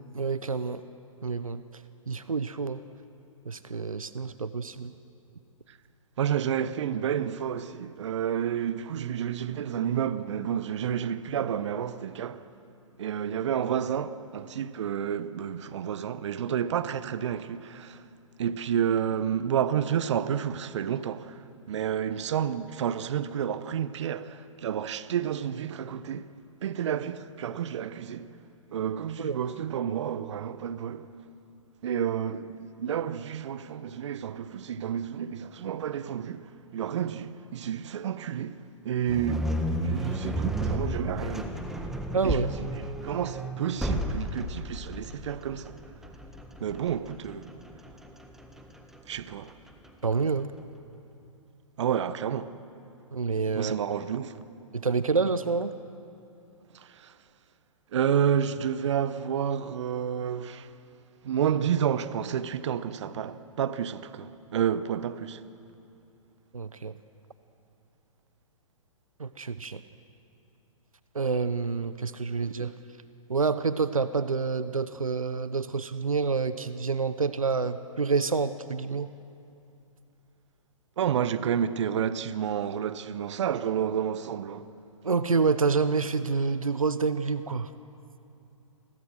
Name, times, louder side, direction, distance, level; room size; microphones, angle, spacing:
voice 1, 0.1-0.8 1.2-1.6 2.1-2.8 3.5-4.9 29.2-29.4 42.1-42.5 50.0-50.5 53.1-53.8 54.7-55.7 66.5-66.9 69.2-69.8 71.1-72.7 73.3-79.1 85.0-87.7, right 4 dB, 85° right, 0.8 m, -28 dB
voice 2, 6.2-12.4 13.0-18.0 18.4-21.4 21.7-26.3 26.6-28.3 28.7-31.1 31.8-36.4 36.7-38.6 38.8-39.5 39.8-41.9 42.2-42.4 43.0-45.7 46.6-47.5 49.1-49.5 51.8-52.5 53.6-54.4 57.9-60.7 61.2-65.4 81.0-84.7, right 9 dB, 60° right, 1.0 m, -30 dB
sound 1, 39.1-50.2, equal, ahead, 1.6 m, -33 dB
29.0 x 21.5 x 6.4 m
figure-of-eight pair, 120°, 17 cm